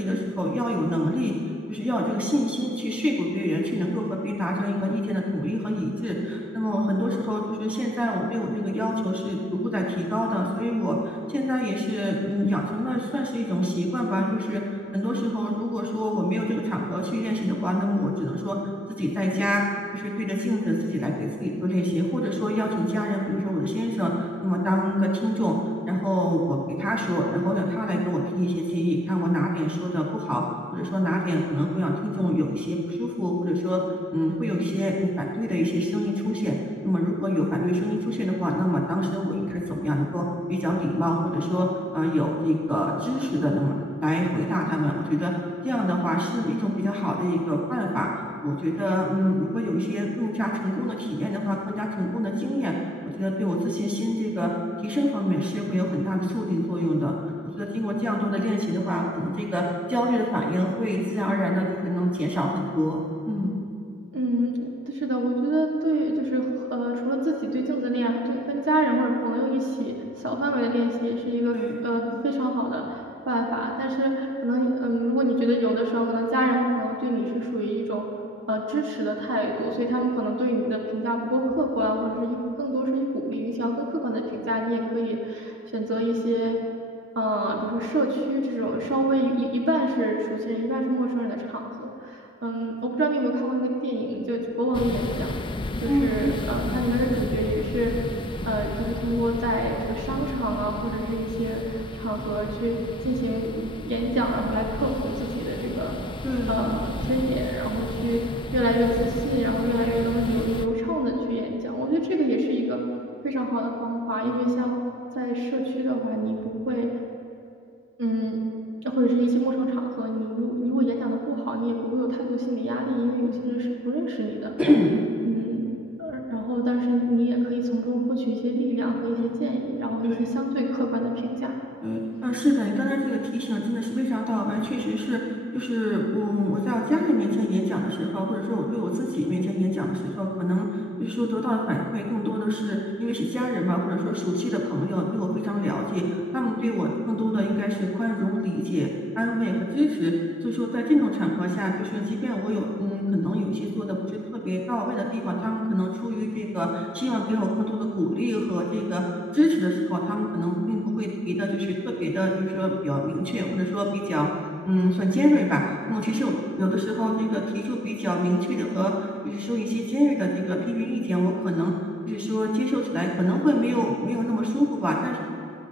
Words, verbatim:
的时候要有能力，就是要有这个信心去说服别人，去能够和别人达成一个意见的统一和一致。那么很多时候就是现在我对我这个要求是逐步在提高的，所以我现在也是嗯养成了算是一种习惯吧，就是很多时候如果说我没有这个场合去练习的话，那么我只能说自己在家就是对着镜子自己来给自己做练习，或者说邀请家人，比如说我的先生，那么当一个听众，然后我给他说，然后让他来给我提一些建议，看我哪点说的不好，或者说哪点可能会让听众有一些不舒服，或者说嗯会有一些反对的一些声音出现。那么如果有反对声音出现的话，那么当时我应该怎么样能够比较礼貌，或者说嗯、呃、有这个知识的那么来回答他们？我觉得这样的话是一种比较好的一个办法。我觉得嗯如果有一些更加成功的体验的话，更加成功的经验，我觉得对我自信心这个提升方面是会有很大的促进作用的。我觉得经过这样多的练习的话，可能这个焦虑的反应会自然而然的就是能减少很多。嗯。嗯，是的，我觉得对，就是呃，除了自己对镜子练，对跟家人或者朋友一起小范围的练习，也是一个对。呃非常好的办法。但是可能嗯，如果你觉得有的时候可能家人和朋友对你是属于一种呃支持的态度，所以他们可能对你的评价不够客观，或者是一更多是以鼓励，你想要更客观的评价，你也可以选择一些呃，比如说社区这种稍微一一半是熟悉人，一半是陌生人的场合。嗯，我不知道你有没有看过那个电影，就《国王的演讲》，就是呃，它里面的主角也是呃，就是通过在这个商场啊，或者是一些场合去进行演讲，然后来克服自己的这个呃缺点，然后去越来越自信，然后越来越能流流畅的去演讲。我觉得这个也是一个非常好的方法，因为像在社区的话，你不会。嗯，或者是一些陌生场合，你如你如果演讲的不好，你也不会有太多心理压力，因为有些人是不认识你的。嗯，呃然后但是你也可以从中获取一些力量和一些建议，然后一些相对客观的评价。嗯，啊，是的，你刚才这个提醒真的是非常到位，确实是，就是嗯，我在我家人面前演讲的时候，或者说我对我自己面前演讲的时候，可能就是说得到的反馈更多的是因为是家人嘛，或者说熟悉的朋友对我非常了解，他们对我更多的应该是宽容、理解、安慰和支持。所以说在这种场合下，就是即便我有嗯可能有一些做的不是特别到位的地方，他们可能出于这个希望给我更多的鼓励和这个支持的时候，他们可能并不会提的就是特别的，就是说比较明确，或者说比较嗯很尖锐吧。那么其实有的时候这个提出比较明确的和就是说一些尖锐的这个批评意见，我可能就是说接受起来可能会没有没有那么舒服吧，但是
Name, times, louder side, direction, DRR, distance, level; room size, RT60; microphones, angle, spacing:
voice 1, 0.0-1.4 1.7-11.0 11.3-14.6 14.9-18.6 18.9-19.6 19.9-25.6 25.9-30.4 30.7-33.8 34.1-36.6 36.8-41.7 41.9-43.7 44.0-45.3 45.6-48.1 48.4-52.8 53.2-54.5 54.8-57.1 57.6-63.0 63.3-63.5 71.5-71.8 82.2-82.4 95.9-96.3 106.2-106.7 114.2-114.6 123.2-123.4 124.6-124.9 129.2-129.4 130.0-130.3 131.8-140.7 141.0-150.1 150.4-159.0 159.3-164.3 164.7-171.7 172.0-175.3, equal, 5° right, -3 dB, 2.0 m, -25 dB
voice 2, 64.1-70.0 70.2-71.6 71.8-78.0 78.5-86.6 87.2-95.3 95.8-98.0 98.4-102.8 103.0-106.0 106.5-112.8 113.2-114.7 115.1-116.9 118.0-118.4 118.8-124.5 125.2-125.7 126.0-131.6, right 1 dB, 75° right, -1 dB, 2.2 m, -26 dB
sound 1, 94.7-110.7, left 2 dB, 25° left, 0.5 m, -33 dB
29.0 x 11.0 x 3.7 m, 2.4 s
head